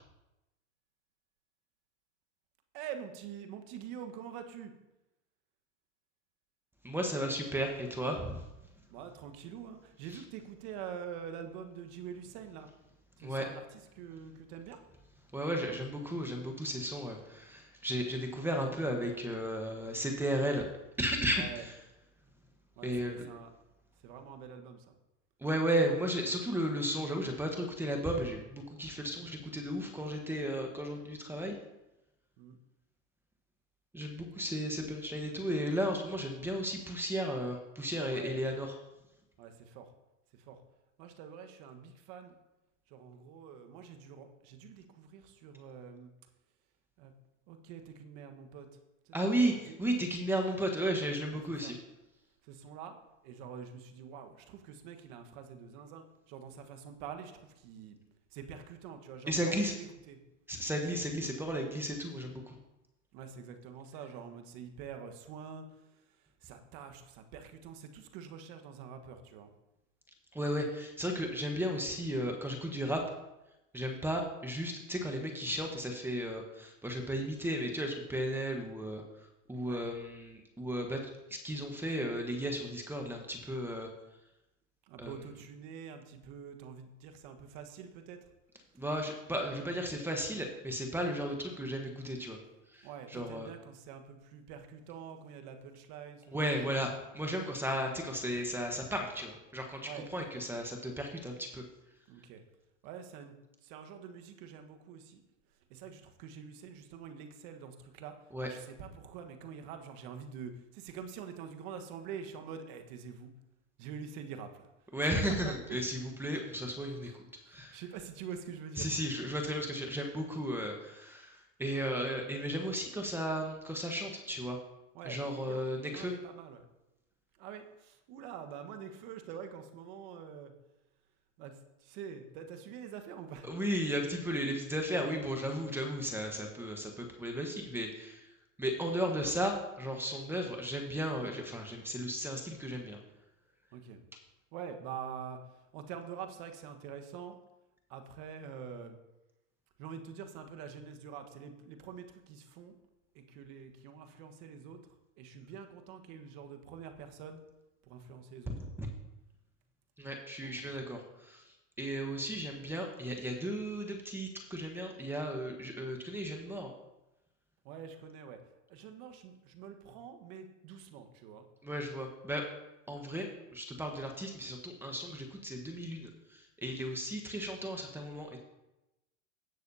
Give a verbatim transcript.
Eh mon petit, mon petit Guillaume, comment vas-tu? Moi, ça va super. Et toi? Bah tranquillou, hein. J'ai vu que t'écoutais euh, l'album de Jewel Hussein là. C'est c'est Ouais, un artiste que, que t'aimes bien? ouais, ouais, j'ai- j'aime beaucoup, j'aime beaucoup ces sons. Ouais. J'ai j'ai découvert un peu avec euh, C T R L. Ouais, ouais, Et c'est c'est euh, un- c'est vraiment un bel album ça. ouais, ouais, moi j'ai surtout le, le son. J'avoue, j'ai pas trop écouté l'album, mais j'ai beaucoup kiffé le son. Je l'écoutais de ouf quand j'étais euh, quand je revenais du travail. Hmm. J'aime beaucoup ces, ces punchlines et tout. Et là, en ce moment, j'aime bien aussi Poussière, euh, Poussière et, et Ouais, Léanor. ouais, c'est fort, c'est fort. Moi je t'avouerais, je suis un big fan. Genre en gros, euh, moi j'ai dû, ren- j'ai dû le découvrir sur... euh, euh, ok, t'es qu'une merde mon pote. Tu sais, Ah c'est oui, c'est- oui, t'es qu'une merde, mon pote. Ouais, je, je l'aime beaucoup c'est ça. aussi. Ce son-là, et genre je me suis dit waouh, je trouve que ce mec il a un phrasé de zinzin. Genre dans sa façon de parler, je trouve qu'il c'est percutant, tu vois, Et genre ça t'as envie glisse, d'écouter. ça glisse, ça glisse, ses paroles, elles glissent et tout. Moi, j'aime beaucoup. Ouais, c'est exactement ça, genre en mode c'est hyper euh, soin, ça tâche, je trouve ça percutant, c'est tout ce que je recherche dans un rappeur, tu vois. Ouais, ouais. C'est vrai que j'aime bien aussi, euh, quand j'écoute du rap, j'aime pas juste, tu sais, quand les mecs qui chantent et ça fait. Euh, bon, je vais pas imiter, mais tu vois, le truc P N L ou. Euh, ou, Ouais, euh, ou euh, bah, ce qu'ils ont fait, euh, les gars sur Discord, là, un petit peu. Euh, un peu euh, autotuné, un petit peu, t'as envie de dire que c'est un peu facile peut-être? bah, je, pas, je vais pas dire que c'est facile, mais c'est pas le genre de truc que j'aime écouter, tu vois. Ouais, toi Genre. t'aimes euh, bien quand c'est un peu plus percutant, quand il y a de la punchline, ce genre de ouais, choses. voilà. Moi, j'aime quand ça, tu sais, quand c'est, ça, ça parle, tu vois. Genre quand tu Ouais, comprends et que ça, ça te percute un petit peu. ok. Ouais, c'est un, c'est un genre de musique que j'aime beaucoup aussi. Et c'est vrai que je trouve que chez Hussein, justement, il excelle dans ce truc-là. Et Ouais. je sais pas pourquoi, mais quand il rappe, genre j'ai envie de. Tu sais, c'est comme si on était dans une grande assemblée et je suis en mode, eh, taisez-vous. J'ai Hussein, il rappe là. Ouais. Et s'il vous plaît, on s'assoit et on écoute. Je sais pas si tu vois ce que je veux dire. Si, si, je, je vois très bien ce que tu- j'aime beaucoup. euh, et, euh, et mais j'aime aussi quand ça, quand ça chante, tu vois. Ouais, Genre il, en, euh, il en fait Nekfeu. pas mal, ouais. Ah oui. Oula, bah moi, Nekfeu, je t'avoue qu'en ce moment. euh, bah, tu tu sais, t'as t'as suivi les affaires ou pas? Oui, il y a un petit peu les, les petites affaires. Oui, bon, j'avoue, j'avoue, ça, ça peut, ça peut être problématique. Mais, mais en dehors de ça, genre son œuvre, j'aime bien. euh, j'ai- Enfin, j'aime, c'est le, c'est un style que j'aime bien. Ok. Ouais, bah, en termes de rap, c'est vrai que c'est intéressant. Après, euh, j'ai envie de te dire, c'est un peu la genèse du rap. C'est les, les premiers trucs qui se font et que les, qui ont influencé les autres. Et je suis bien content qu'il y ait eu ce genre de première personne pour influencer les autres. Ouais, je suis, je suis bien d'accord. Et aussi, j'aime bien. Il y a, il y a deux, deux petits trucs que j'aime bien. Il y a, euh, je- euh, tu connais Jeanne Mort? Ouais, je connais, ouais. Jeune mort, je, je me le prends, mais doucement, tu vois. Ouais, je vois. Bah, en vrai, je te parle de l'artiste, mais c'est surtout un son que j'écoute, c'est deux mille un. Et il est aussi très chantant à certains moments. Et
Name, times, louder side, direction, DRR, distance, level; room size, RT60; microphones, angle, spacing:
voice 1, 2.7-4.7 8.9-12.7 13.2-14.8 21.3-21.6 22.8-23.5 24.0-25.0 32.4-32.6 38.1-38.4 39.4-39.9 40.3-40.6 41.0-42.3 42.9-46.1 47.0-47.1 47.5-48.7 49.0-49.7 51.3-51.7 52.4-52.9 53.2-58.0 58.3-60.2 63.1-69.5 79.6-79.8 84.8-88.3 92.8-96.8 99.8-100.1 102.1-102.4 102.8-105.2 105.7-113.3 113.8-114.7 115.0-115.9 116.3-116.4 117.0-117.2 117.4-118.9 124.9-126.6 127.3-130.5 131.4-133.5 143.7-144.0 144.5-147.3 147.9-149.0 149.8-152.7 153.1-154.8 155.2-157.4 157.8-158.5 160.4-160.8 167.6-168.4 168.7-171.4, right 7 dB, 50° right, 6 dB, 1.3 m, -46 dB
voice 2, 6.8-8.5 10.1-10.2 13.2-13.4 15.3-20.6 21.0-21.7 22.8-23.2 25.4-31.6 33.9-38.7 49.1-51.7 59.3-59.7 60.5-62.5 70.3-73.0 73.7-81.0 81.3-83.9 85.0-85.2 88.8-92.4 92.7-93.5 96.3-101.6 108.3-108.5 114.9-117.8 118.8-124.6 125.0-126.1 133.4-138.3 138.6-143.0 158.5-158.9 160.0-166.7 171.6-172.4 172.9-178.4, equal, 5° right, 2 dB, 1.1 m, -35 dB
17.5 x 6.3 x 2.7 m, 0.95 s
hypercardioid pair, 125°, 38 cm